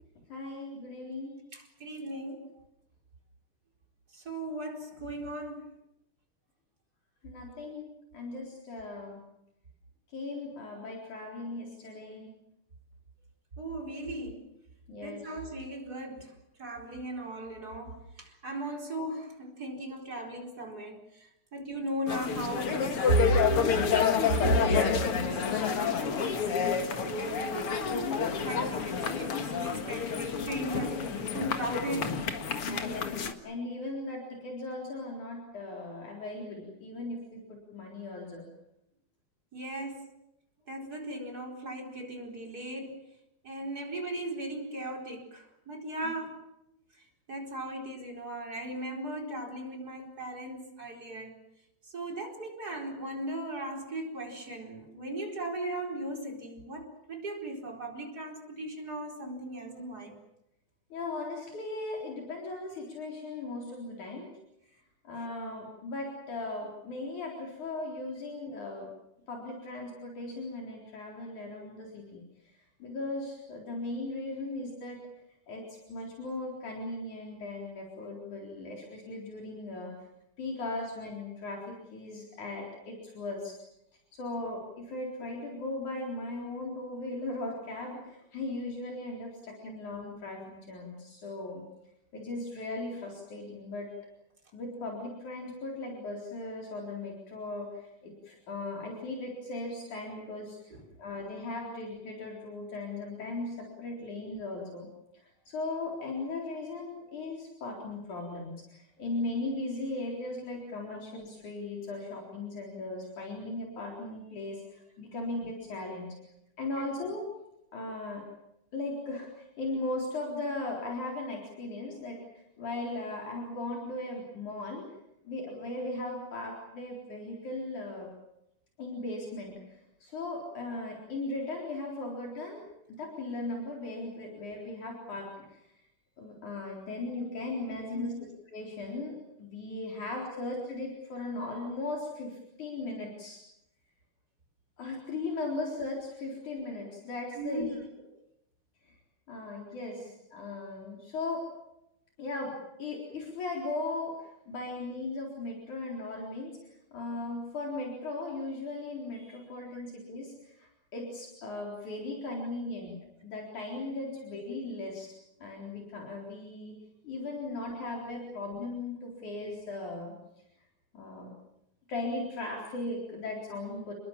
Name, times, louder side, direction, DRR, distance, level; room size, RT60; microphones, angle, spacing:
voice 1, 0.3-1.4 2.4-2.5 7.2-9.2 10.1-12.3 14.9-15.4 30.9-31.0 32.6-33.1 33.4-38.5 59.7-60.1 60.9-64.3 64.7-68.9 69.3-75.0 75.5-79.9 80.4-83.6 84.1-91.6 92.1-93.9 94.5-104.9 105.1-116.2 116.6-117.3 117.7-118.2 118.7-124.9 125.3-128.1 128.8-135.7 136.2-138.1 138.5-143.4 144.8-147.7 148.8-149.0 149.3-151.4 152.2-156.5 156.9-163.0 163.2-165.1 165.4-166.8 167.0-170.1 170.9-171.3 171.9-173.9, left 2 dB, 70° left, -1 dB, 5.5 m, -38 dB
voice 2, 1.5-2.5 4.1-5.7 13.6-14.5 15.0-23.2 24.3-32.2 39.5-40.1 40.7-43.1 43.4-46.5 47.3-51.4 51.8-60.2 68.2-68.3 71.6-71.7 100.7-100.8 137.7-138.3 147.3-147.7 162.6-162.7 164.0-164.1, right 2 dB, 30° right, 1 dB, 4.7 m, -37 dB
sound 1, 22.1-33.3, left 6 dB, 50° left, 2.4 m, -29 dB
29.0 x 21.5 x 7.4 m, 0.83 s
omnidirectional pair, 3.6 m